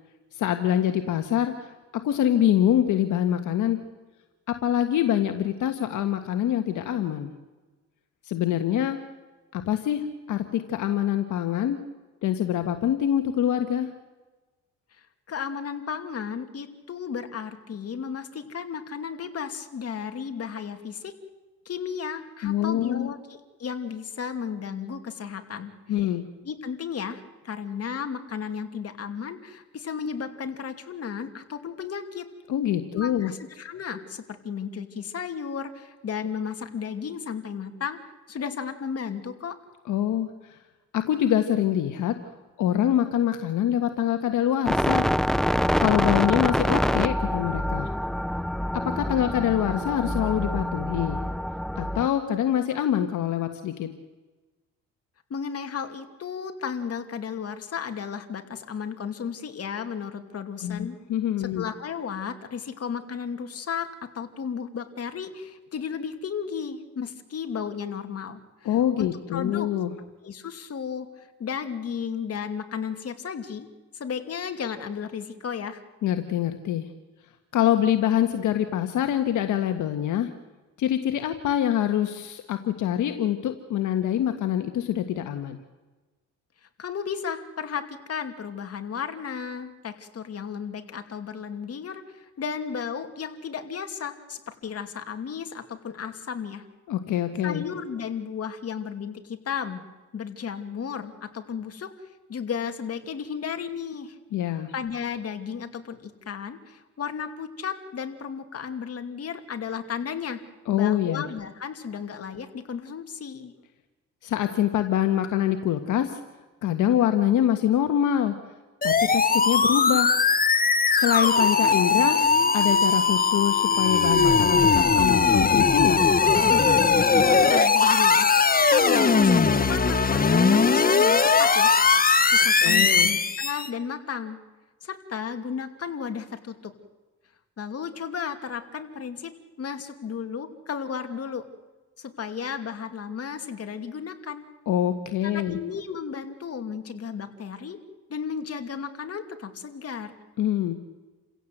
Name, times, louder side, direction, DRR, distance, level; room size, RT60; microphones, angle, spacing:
voice 1, 0.4-1.7 1.9-3.8 4.5-7.3 8.3-9.0 9.5-11.8 12.2-13.9 22.4-23.1 25.9-26.2 32.5-33.3 39.9-40.6 40.9-42.2 42.6-45.1 45.8-47.9 48.7-51.2 51.7-53.9 60.6-61.7 68.6-69.9 76.0-76.9 77.5-80.3 80.8-85.6 96.9-97.6 104.3-104.7 110.7-111.2 114.2-116.2 116.6-118.3 118.8-120.1 120.9-122.2 122.5-126.0 132.4-133.1 144.7-145.6 150.4-150.7, left 11 dB, 80° left, 7 dB, 1.6 m, -25 dB
voice 2, 15.3-21.1 21.6-26.1 26.4-32.2 32.9-38.0 38.3-39.6 55.3-61.0 61.4-63.9 64.1-69.7 70.2-73.7 73.9-75.8 86.8-96.6 97.4-99.8 100.1-101.9 102.3-104.2 104.7-110.4 110.7-113.5 127.3-128.3 128.7-131.8 132.3-134.4 134.8-136.7 137.6-139.3 139.6-141.4 142.0-144.4 145.2-147.8 148.1-150.1, left 7 dB, 50° left, 7 dB, 2.7 m, -34 dB
sound 1, 44.7-52.1, equal, ahead, 0.7 m, -26 dB
sound 2, 118.8-133.7, left 5 dB, 30° left, 1.5 m, -20 dB
29.0 x 16.5 x 8.0 m, 1.2 s
cardioid pair, 90°, 30 cm